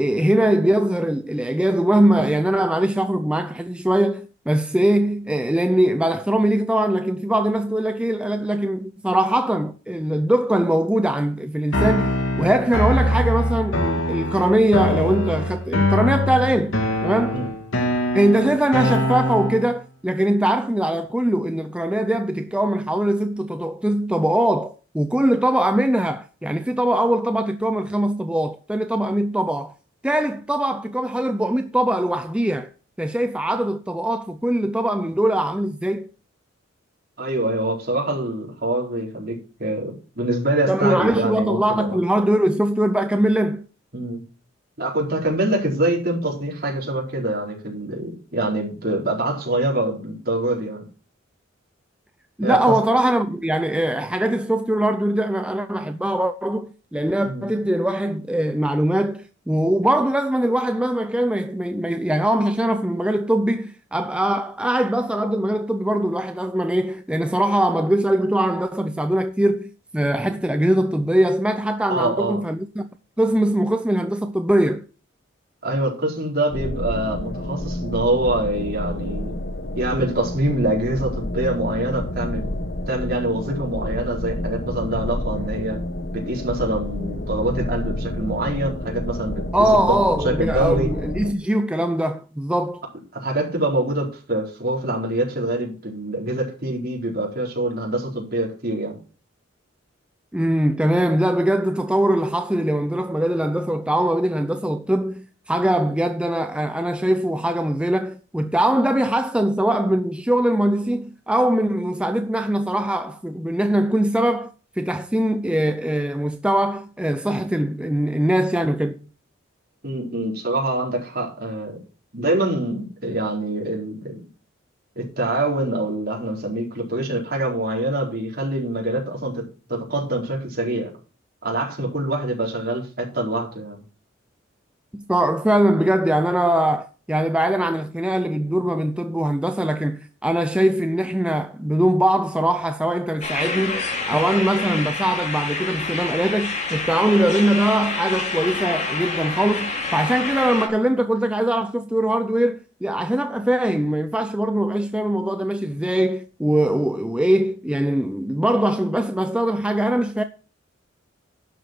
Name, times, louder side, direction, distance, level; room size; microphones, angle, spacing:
voice 1, 0.0-17.4 18.1-29.7 30.0-32.7 33.0-36.1 40.7-43.6 52.4-72.9 73.2-74.8 89.5-92.8 100.3-114.5 114.8-119.0 134.9-160.2, right 1 dB, 5° right, 0.5 m, -21 dB
sound 1, 11.7-19.7, left 1 dB, 85° left, 2.9 m, -23 dB
voice 2, 37.2-42.0 43.9-44.2 44.8-50.8 52.4-52.7 57.2-57.5 71.9-72.4 75.6-79.3 79.8-82.5 82.9-85.8 86.1-89.5 89.7-90.9 93.1-99.0 119.8-121.8 122.1-124.2 125.0-129.4 129.7-130.9 131.4-133.8, right 1 dB, 50° right, 4.3 m, -25 dB
sound 2, 76.5-91.3, left 1 dB, 55° left, 1.1 m, -29 dB
sound 3, 143.2-150.7, left 3 dB, 35° left, 3.0 m, -27 dB
11.5 x 7.9 x 4.5 m
head